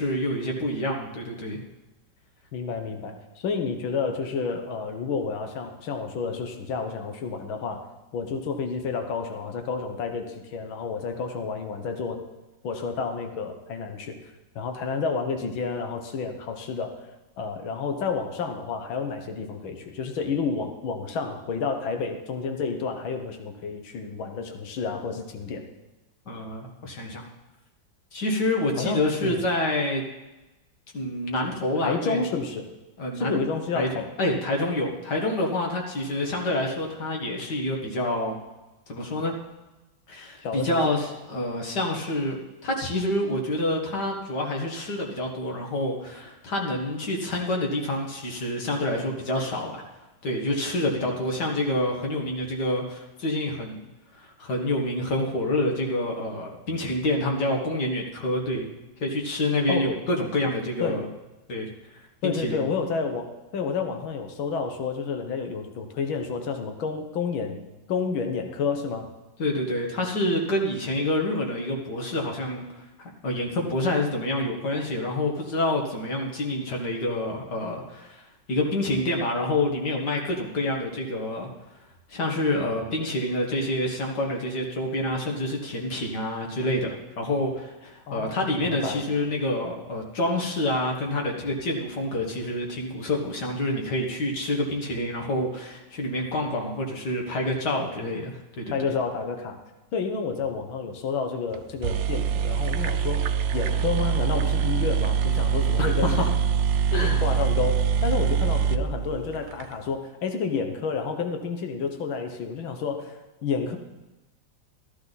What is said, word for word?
是又有一些不一样。对对对。明白明白。所以你觉得就是呃，如果我要像像我说的是暑假我想要去玩的话，我就坐飞机飞到高雄，然后在高雄待个几天，然后我在高雄玩一玩，再坐火车到那个台南去，然后台南再玩个几天，然后吃点好吃的，呃，然后再往上的话，还有哪些地方可以去？就是这一路往往上回到台北中间这一段，还有没有什么可以去玩的城市啊，或者是景点？呃，我想一想，其实我记得是在嗯南投来台中是不是？呃，是有一个东西叫台中，哎，台中有。台中的话，它其实相对来说，它也是一个比较怎么说呢？比较呃，像是它其实我觉得它主要还是吃的比较多，然后它能去参观的地方其实相对来说比较少吧。对，就吃的比较多，像这个很有名的这个最近很很有名、很火热的这个呃冰淇淋店，他们叫宫野远科，对，可以去吃那边有各种各样的这个、哦、对。对对对，我有在网，对我在网上有搜到说，就是人家有有有推荐说叫什么宫宫眼宫原眼科是吗？对对对，他是跟以前一个日本的一个博士好像，呃眼科博士还是怎么样有关系，然后不知道怎么样经营成了一个呃一个冰淇淋店吧，然后里面有卖各种各样的这个像是呃冰淇淋的这些相关的这些周边啊，甚至是甜品啊之类的，然后。呃，它里面的其实那个呃装饰啊，跟它的这个建筑风格其实挺古色古香，就是你可以去吃个冰淇淋，然后去里面逛逛，或者是拍个照之类的。对对对。拍个照打个卡。对，因为我在网上有搜到这个这个店名，然后我就想说，眼科吗？难道不是医院吗？我想说怎么会跟病挂上钩？但是我就看到别人很多人就在打卡说，哎，这个眼科，然后跟那个冰淇淋就凑在一起，我就想说，眼科。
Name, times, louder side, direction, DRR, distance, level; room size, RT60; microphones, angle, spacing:
voice 1, 0.0-1.6 26.3-27.2 28.1-30.0 30.9-32.2 33.0-33.4 33.8-33.9 34.2-38.4 38.9-39.3 40.1-42.4 42.6-49.8 50.2-53.8 54.2-58.7 59.0-61.1 61.5-61.7 62.2-62.6 69.4-81.5 82.1-98.8 105.8-106.3 106.9-107.2, left 1 dB, 60° left, 0 dB, 2.3 m, -27 dB
voice 2, 2.5-7.9 8.1-12.2 12.6-14.1 14.6-16.9 17.4-25.6 28.8-29.4 31.8-32.6 33.2-34.1 40.4-41.0 59.7-59.9 60.8-61.0 62.2-67.6 67.9-69.1 88.1-89.1 98.7-99.6 99.9-106.2 106.9-113.8, left 5 dB, 85° left, 5 dB, 2.0 m, -30 dB
sound 1, 101.5-101.6 101.8-109.7, right 7 dB, 75° right, 1.3 m, -24 dB
14.0 x 12.5 x 4.1 m, 1.1 s
omnidirectional pair, 2.1 m